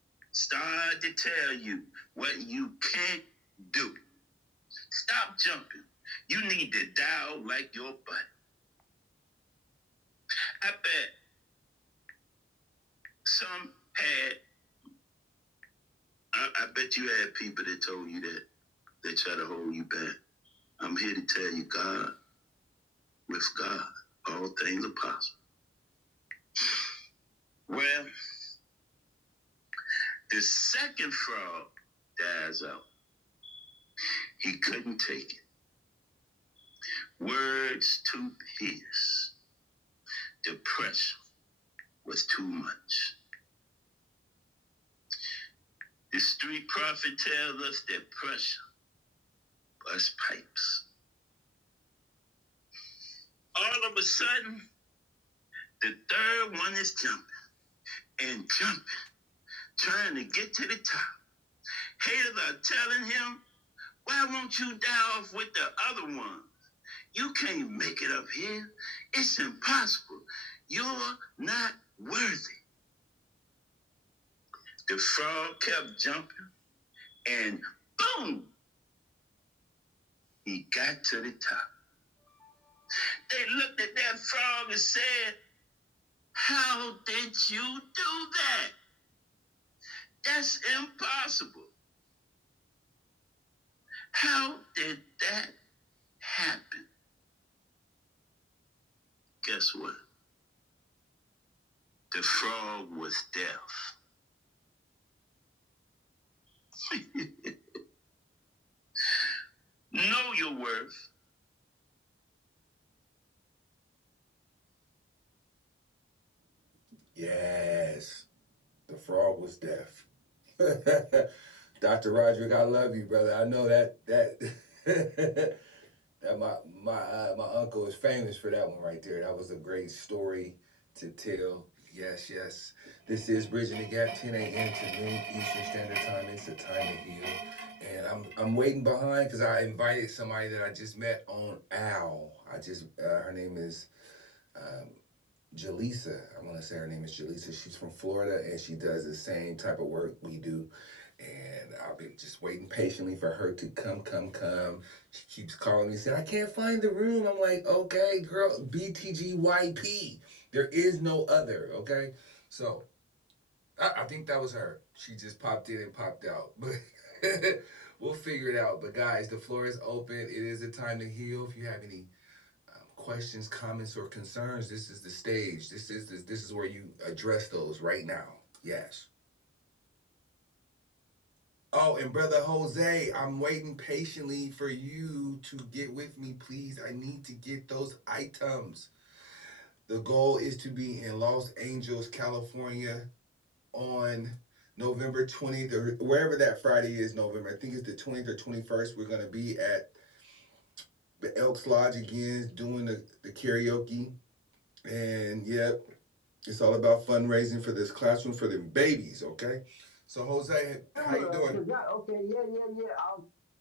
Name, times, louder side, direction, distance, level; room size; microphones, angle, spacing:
voice 1, 0.3-3.2 3.6-4.0 4.7-8.3 10.3-11.1 13.3-14.4 16.3-18.4 19.0-20.2 20.8-22.2 23.3-25.3 26.5-27.1 27.7-28.5 29.8-31.7 32.2-32.8 33.4-33.7 34.0-35.4 36.8-39.3 40.1-41.2 42.1-43.1 45.1-45.5 46.1-48.7 49.8-50.8 52.7-53.2 53.5-54.7 55.5-57.5 57.9-59.1 59.5-61.2 61.6-63.4 63.8-66.4 66.8-72.6 74.9-76.5 77.0-77.7 78.0-78.5 80.5-81.7 82.4-82.5 82.9-85.4 86.3-88.8 89.8-91.7 93.9-95.5 96.2-96.8 99.4-100.0 102.1-103.9 106.7-107.8 108.9-109.5 109.9-111.1, left 1 dB, 5° left, 0.3 m, -33 dB
voice 2, 117.2-118.2 118.9-119.9 120.6-125.9 126.2-130.5 130.9-131.6 131.9-144.3 144.5-144.9 145.5-162.8 163.8-172.4 172.7-178.4 178.6-179.0 181.7-188.8 189.1-193.0 193.7-194.3 194.8-199.8 200.2-200.4 201.2-203.0 203.3-204.1 204.8-205.7 206.4-211.5, equal, 80° right, 1.4 m, -32 dB
sound 1, 133.1-138.6, right 6 dB, 60° right, 0.6 m, -39 dB
voice 3, 211.0-213.2, left 3 dB, 70° left, 0.7 m, -33 dB
3.5 x 2.3 x 2.7 m
head